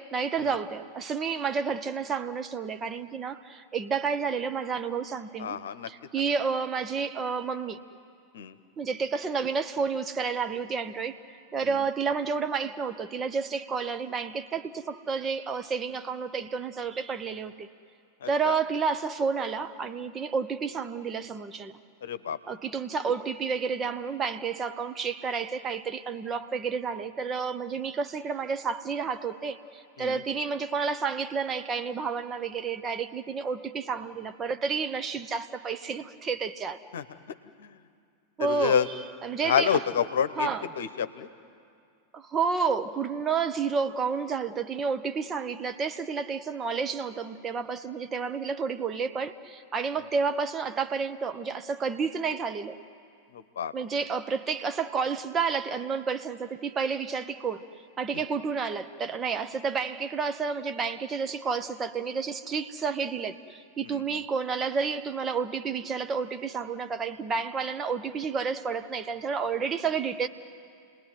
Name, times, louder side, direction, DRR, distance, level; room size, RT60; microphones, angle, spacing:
voice 1, 0.0-5.6 5.9-7.8 8.8-11.2 11.5-17.7 18.3-21.7 22.5-36.8 38.4-38.8 39.2-39.8 40.4-40.6 42.1-52.8 53.7-57.6 58.0-70.3, right 5 dB, 25° right, 8 dB, 1.1 m, -30 dB
voice 2, 5.4-5.9 8.3-8.6 11.6-11.8 18.2-18.5 22.0-22.4 30.0-30.2 36.9-37.0 37.6-37.8 38.4-38.9 39.4-41.3 53.3-53.7 58.1-58.2 63.8-64.2, left 7 dB, 60° left, 13 dB, 1.0 m, -29 dB
30.0 x 19.5 x 9.4 m, 2.3 s
figure-of-eight pair, 90°, 0 cm